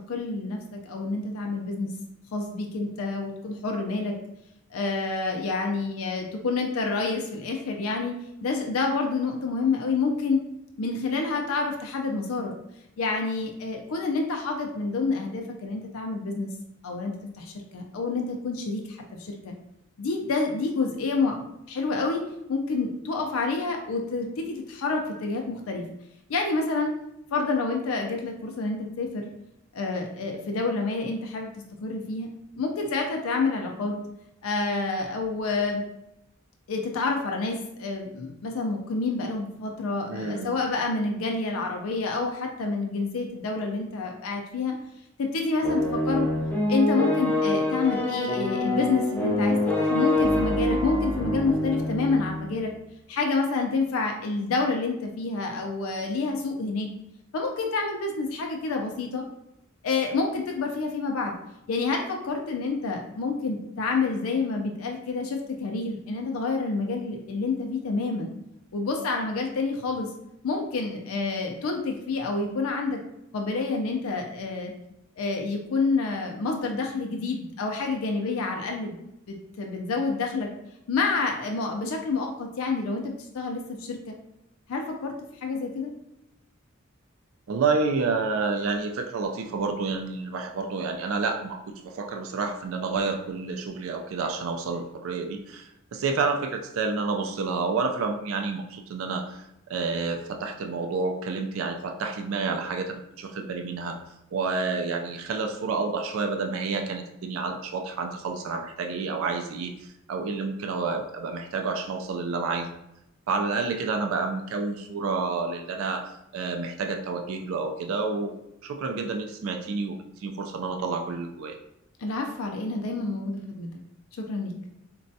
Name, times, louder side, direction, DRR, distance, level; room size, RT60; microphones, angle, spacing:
voice 1, 0.1-1.9 2.3-4.2 4.7-8.1 8.4-10.5 10.8-12.5 13.0-16.5 16.8-19.5 20.0-22.2 22.5-25.8 26.3-26.9 27.3-29.3 29.7-31.5 31.8-32.3 32.6-34.0 34.4-35.8 36.7-44.8 45.2-46.3 46.7-52.7 53.1-56.9 57.3-59.2 59.8-61.3 61.7-68.3 68.7-70.1 70.4-73.0 73.3-74.7 75.2-79.0 79.3-80.5 80.9-84.1 84.7-85.9 122.0-123.7 124.2-124.5, left 3 dB, 90° left, 2 dB, 0.4 m, -28 dB
voice 2, 40.1-40.5 87.5-104.0 104.3-112.7 113.3-118.3 118.6-121.6, right 4 dB, 75° right, 4 dB, 0.3 m, -29 dB
sound 1, 45.6-52.6, left 2 dB, 10° left, 0.4 m, -25 dB
4.0 x 2.2 x 2.6 m, 0.85 s
head